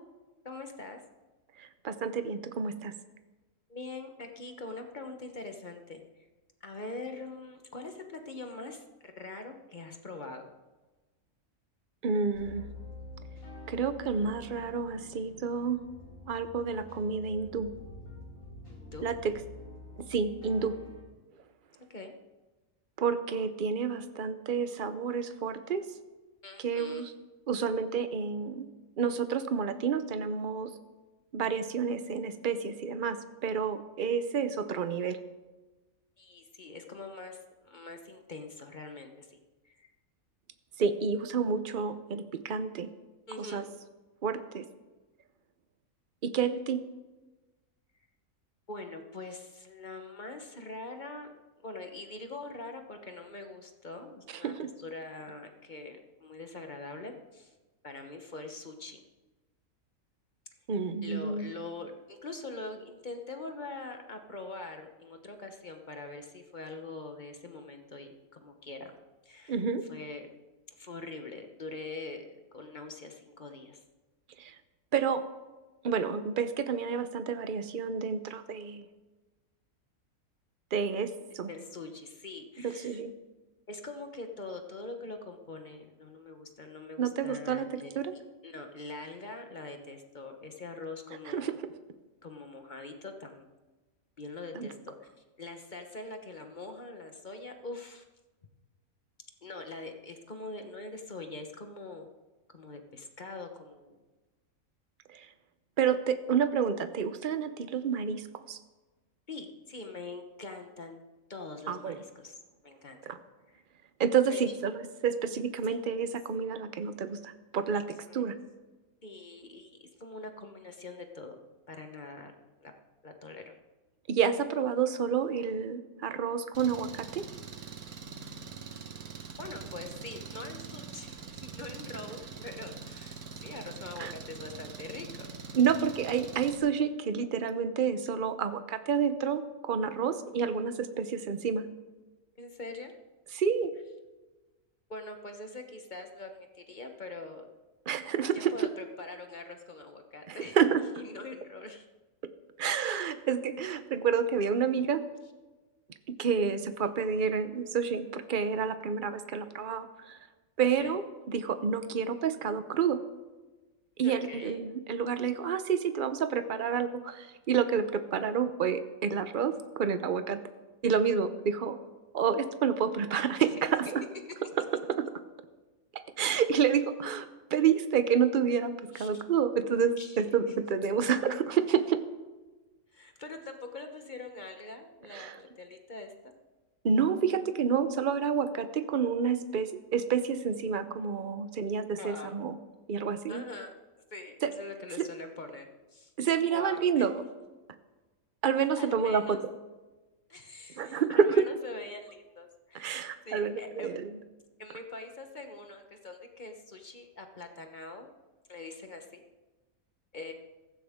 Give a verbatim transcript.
¿Cómo estás? Bastante bien, ¿tú cómo estás? Bien, aquí con una pregunta interesante. A ver, mm, ¿cuál es el platillo más raro que has probado? Mm, creo que el más raro ha sido algo de la comida hindú. La ¿Tú? tex Sí, hindú, Ok. porque tiene bastantes sabores fuertes que Ujú. us- usualmente en nosotros como latinos tenemos variaciones en especies y demás, pero ese es otro nivel. Y sí, es como más, más intenso realmente, sí. Sí, y usa mucho el picante, Ujú. cosas fuertes. ¿Y qué de ti? Bueno, pues la más rara, bueno, y digo rara porque no me gustó, es una textura que muy desagradable. Para mí fue el sushi. Lo Mm. lo incluso lo intenté volver a a probar en otra ocasión para ver si fue algo de ese momento y como quiera, Ujú. fue fue horrible. Duré con náuseas cinco días. Pero, bueno, ves que también hay bastante variación dentro de de De eso, del sushi, sí. del sushi. Es como que todo, todo lo que lo compone, no, no me gusta. No me ¿No te gustó gusta la el textura? no, la alga la detesto. Ese arroz como como mojadito también lo detesto. Tampoco. La salsa en la que la mojan, la soya, uf. No, la de es como de no es de soya, es como como de pescado, como Pero te una pregunta, ¿te gustan a ti los mariscos? sí, sí, me encantan todos los Ah, bueno. mariscos, me encantan. Ah, entonces De sí, hecho, solo es sí, específicamente esa comida la que no te gusta, por la textura. sí, y es como una combinación de todo, para nada la la tolero. ¿Y has probado solo el arroz con aguacate? Bueno, pues sí, no el sushi, no el roll, pero sí, arroz con aguacate es bastante rico. No, porque hay hay sushi que literalmente es solo aguacate adentro con arroz y algunas especies encima. ¿En serio? Sí. Bueno, pues ese quizás lo admitiría, pero yo puedo preparar un arroz con aguacate y no en roll. Es que recuerdo que había una amiga que se fue a pedir eh, sushi porque era la primera vez que lo probaba, Okey, pero dijo: "No quiero pescado crudo". Y el okey. el el lugar le dijo: "Ah, sí, sí, te vamos a preparar algo". Y lo que le prepararon fue el arroz con el aguacate. Y lo mismo, dijo: "Oh, esto me lo puedo preparar en casa". Y le dijo: "Pediste que no tuviera pescado crudo, entonces esto es lo que tenemos". Pero tampoco le pusieron alga, la la telita esta. No, fíjate que no, solo era aguacate con una especie especies encima, como semillas de Guau. sésamo y algo así. Ajá, sí, eso es Se lo que le se suelen poner. se miraba Guau. lindo, al menos se Al tomó la menos, foto, al menos se veían lindos. al Sí, menos e se veía em, lindo. en mi país hacen unos que son de que sushi aplatanado, le dicen así.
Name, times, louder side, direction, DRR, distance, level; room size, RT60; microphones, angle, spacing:
voice 1, 0.4-1.0 3.7-6.3 6.6-10.5 18.7-19.1 21.9-22.1 26.4-27.1 36.2-39.4 39.6-39.9 43.3-43.7 48.7-51.3 51.6-57.5 57.8-59.0 61.0-68.9 69.2-69.6 69.9-70.3 70.7-73.8 81.5-83.0 83.7-91.5 92.2-93.5 94.2-95.1 95.4-98.0 99.4-102.1 102.5-104.0 109.3-111.0 111.3-112.4 112.6-113.2 113.5-113.6 114.3-114.6 115.6-115.8 117.7-118.2 119.0-121.4 121.7-122.3 122.6-122.7 123.0-123.6 129.4-135.3 142.4-142.9 144.9-147.5 148.3-150.6 150.9-151.9 156.8-156.9 160.7-161.0 164.0-164.6 178.9-179.2 180.0-180.2 182.9-186.3 192.0-192.3 193.3-193.7 194.1-196.1 196.4-197.0 198.8-199.4 200.3-203.9 204.6-208.1 208.5-209.2 210.1-210.3, left 3 dB, 35° left, 5 dB, 1.2 m, -43 dB
voice 2, 1.6-2.9 12.0-12.7 13.7-15.8 16.3-17.7 19.0-19.3 20.1-20.8 23.0-25.8 26.6-27.1 27.5-28.7 29.0-30.7 31.3-35.2 40.8-42.9 43.4-43.6 44.2-44.7 46.2-46.8 54.4-54.7 60.7-61.5 69.5-69.9 74.4-74.6 74.9-75.2 75.8-78.9 80.7-81.5 82.6-83.1 87.0-87.7 88.0-88.1 91.3-91.6 94.5-94.7 105.1-105.3 105.8-108.6 111.7-112.0 113.1-113.2 114.0-118.4 124.1-127.3 134.0-134.1 135.5-141.7 143.3-143.7 147.9-148.7 150.3-150.8 152.2-152.3 152.6-155.0 156.2-160.2 160.6-163.0 164.0-170.4 170.8-171.8 172.1-174.0 174.6-175.1 175.9-182.0 185.1-185.4 186.8-192.6 192.9-193.4 194.4-194.5 195.0-195.1 196.2-197.2 198.4-199.4 200.8-201.5 202.7-204.1, right 6 dB, 45° right, 11 dB, 0.8 m, -29 dB
sound 1, 12.3-21.0, left 2 dB, 75° left, 4.9 m, -47 dB
Engine, 126.5-136.6, right 5 dB, 85° right, 1.6 m, -44 dB
16.0 x 14.0 x 3.6 m, 1.2 s
omnidirectional pair, 1.5 m